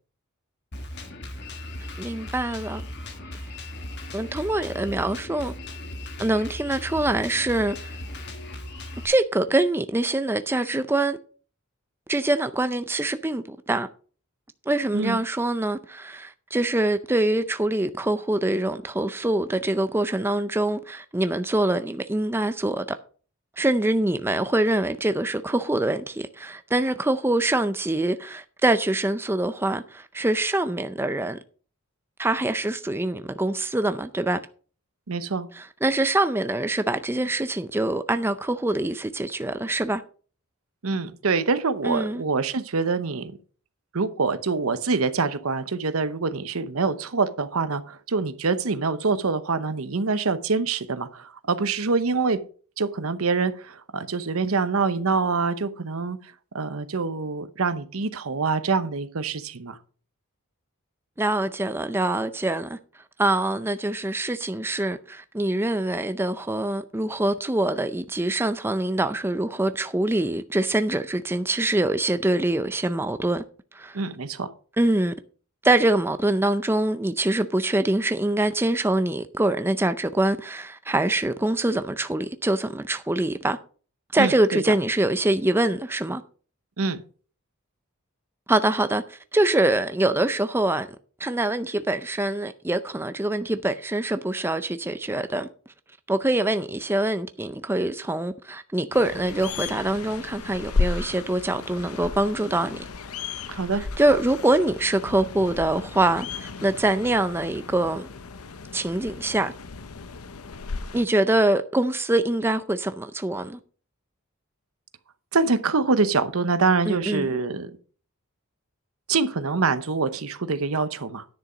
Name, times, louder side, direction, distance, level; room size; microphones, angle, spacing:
Drum kit, 0.7-9.1, left 1 dB, 50° left, 1.5 m, -37 dB
voice 1, 2.0-2.8 4.1-5.5 6.2-8.0 9.0-11.2 12.1-13.9 14.7-22.9 23.6-31.4 32.2-34.4 35.5-40.0 41.8-42.2 61.2-62.8 63.2-73.4 73.7-74.0 74.8-75.1 75.6-83.6 84.1-86.2 88.5-90.9 91.2-95.5 96.1-102.8 104.0-108.1 108.7-109.5 110.9-113.6 116.9-117.3, right 1 dB, 10° right, 0.4 m, -24 dB
voice 2, 35.1-35.5 40.8-43.4 43.9-52.4 52.8-56.2 56.5-59.8 73.9-74.5 84.1-84.7 86.8-87.0 103.5-103.8 115.3-117.7 119.1-121.2, right 4 dB, 75° right, 0.9 m, -25 dB
sound 1, 98.9-111.0, left 4 dB, 85° left, 0.8 m, -34 dB
10.0 x 6.7 x 5.1 m
head